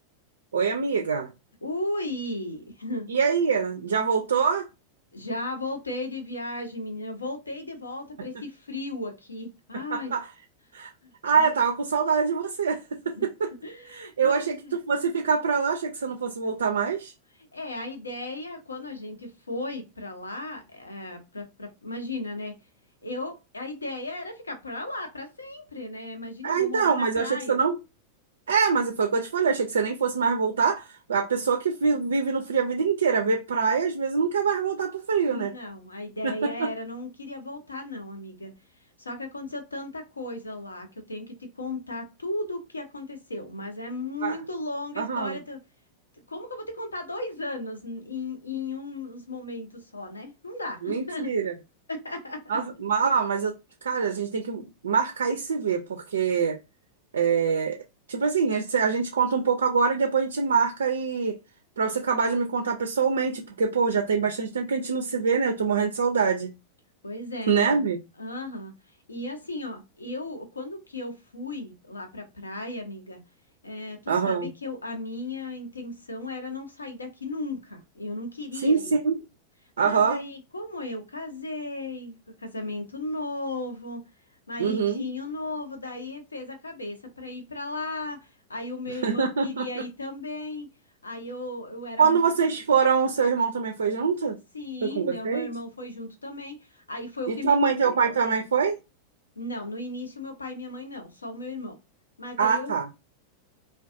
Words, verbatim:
Oi, amiga. Ui! E aí, já voltou? Já voltei de viagem, menina. Voltei de volta para esse frio aqui. Ai, Ah, eu tava com saudade de você. Eu achei que tu fosse ficar pra lá, achei que você não fosse voltar mais. é, a ideia, quando a gente foi para lá, é, pra- pra- imagina, né? Eu, a ideia era ficar para lá para sempre, né? Imagina, eu Ah, vou morar então, na mas eu achei que você praia. não. É, mas foi o que eu te falei, achei que você nem fosse mais voltar. A pessoa que vi- vive no frio a vida inteira, vê praia, às vezes não quer mais voltar pro frio, né? Não, a ideia era, não queria voltar, não, amiga. Só que aconteceu tanta coisa lá que eu tenho que te contar tudo o que aconteceu. Mas é Ah, muito longa a história. aham. Então, como que eu vou te contar dois anos em, em uns momentos só, né? Não dá. Mentira. Nossa, ma- mas eu, cara, a gente tem que marcar e se ver, porque é, tipo assim, a gente a gente conta um pouco agora e depois a gente marca e pra você acabar de me contar pessoalmente, porque, pô, já tem bastante tempo que a gente não se vê, né? Eu tô morrendo de saudade. Pois é, Né, menina. Bi? Aham. E assim, ó, eu, quando que eu fui lá pra praia, amiga, é, tu sabe Aham. que eu, a minha intenção era não sair daqui nunca. Eu não Sim, queria ir. sim. Mas Aham. aí, como eu casei, casamento novo, aí Uhum. tinha o novo, daí fez a cabeça para ir para lá. Aí o meu irmão queria ir também. Aí eu, eu era Quando muito. vocês foram, seu irmão também foi junto? Foi com Sim, né, o meu vocês? irmão foi junto também. Aí foi o E que tua me mãe e teu pai complicou. também foi? Não, no início meu pai e minha mãe não, só o meu irmão. Mas aí Ah, o, tá.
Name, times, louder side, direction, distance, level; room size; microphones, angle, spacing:
voice 1, 0.5-1.3 3.1-4.6 9.9-10.3 10.7-10.9 11.2-13.5 13.9-14.6 14.9-17.1 26.4-27.8 28.5-35.5 36.2-36.5 44.2-44.4 45.0-45.4 50.8-51.5 52.5-53.6 53.8-56.6 57.1-57.8 58.1-61.4 61.8-66.5 67.5-68.0 74.1-74.5 78.6-79.2 79.8-80.2 84.6-85.0 89.0-89.7 92.0-94.4 94.8-95.5 97.3-98.8 102.4-102.9, right 5 dB, 65° right, 0.3 m, -24 dB
voice 2, 1.6-3.1 5.1-10.1 11.3-11.5 13.1-13.3 13.6-14.8 17.5-22.6 23.0-27.6 31.4-31.5 35.3-38.5 39.0-45.6 46.3-51.3 51.9-52.6 64.2-64.3 67.0-67.9 68.2-68.7 69.1-73.2 73.6-79.0 79.8-84.0 84.5-90.7 91.0-92.2 94.5-97.7 98.0-98.1 99.4-101.8 102.2-102.8, left 2 dB, 80° left, 0.6 m, -35 dB
2.3 x 2.2 x 2.5 m
figure-of-eight pair, 90°, 0 cm